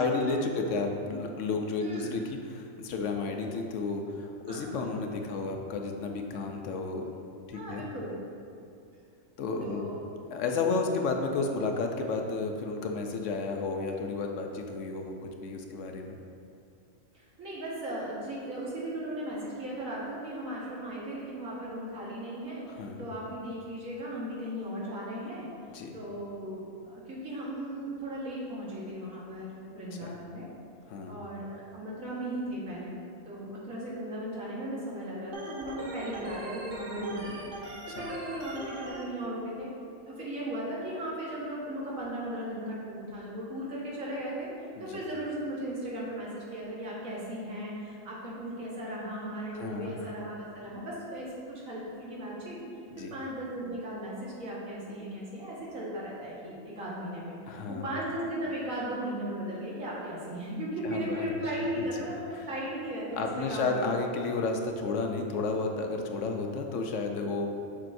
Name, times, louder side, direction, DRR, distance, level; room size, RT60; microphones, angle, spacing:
voice 1, 0.0-7.1 7.5-7.8 9.4-9.9 10.3-16.2 22.7-23.0 25.7-26.0 30.0-30.2 30.9-31.2 37.9-38.1 44.8-45.0 49.5-49.9 52.9-53.1 57.5-57.9 60.8-61.9 62.3-62.5 63.2-67.5, left 3 dB, 70° left, 3 dB, 0.9 m, -32 dB
voice 2, 1.8-2.1 4.5-4.8 7.5-8.2 9.6-10.0 17.1-25.5 25.9-30.5 31.1-32.9 33.2-39.7 40.0-44.5 44.8-52.6 53.0-63.8, right 1 dB, 80° right, -6 dB, 1.9 m, -37 dB
Organ, 35.3-39.0, right 1 dB, 40° right, 1.0 m, -41 dB
7.5 x 6.1 x 2.6 m, 2.5 s
omnidirectional pair, 1.4 m